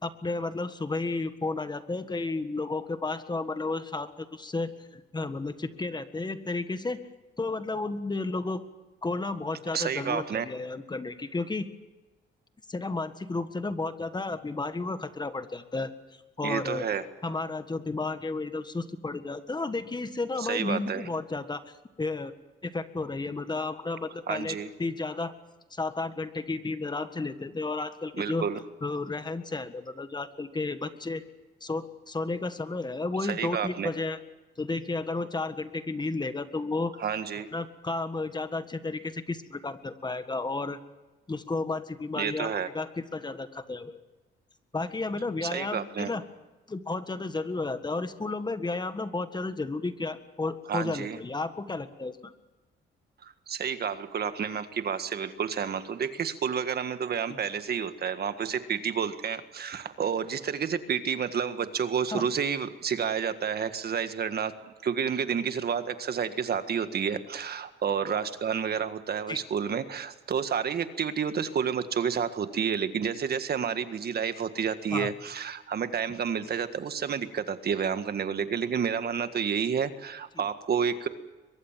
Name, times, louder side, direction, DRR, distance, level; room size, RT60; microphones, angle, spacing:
voice 1, 0.0-7.0 7.4-8.6 9.0-11.7 12.7-15.9 16.4-16.8 17.2-22.3 22.6-25.3 25.7-28.5 28.8-31.2 31.6-34.2 34.6-36.9 37.5-40.8 41.3-44.0 44.7-46.2 46.7-52.3 57.3-57.4 62.1-62.2 69.3-69.4 74.9-75.1 80.3-80.4, left 3 dB, 20° left, 10 dB, 1.7 m, -32 dB
voice 2, 9.7-10.4 16.4-17.0 20.4-21.1 24.3-24.7 28.2-28.6 33.2-33.9 37.0-37.5 42.2-42.7 45.4-46.1 50.7-51.2 53.2-64.5 64.8-81.1, right 7 dB, 55° right, 10 dB, 1.7 m, -30 dB
23.0 x 22.5 x 7.5 m, 1.2 s
cardioid pair, 90°, 20 cm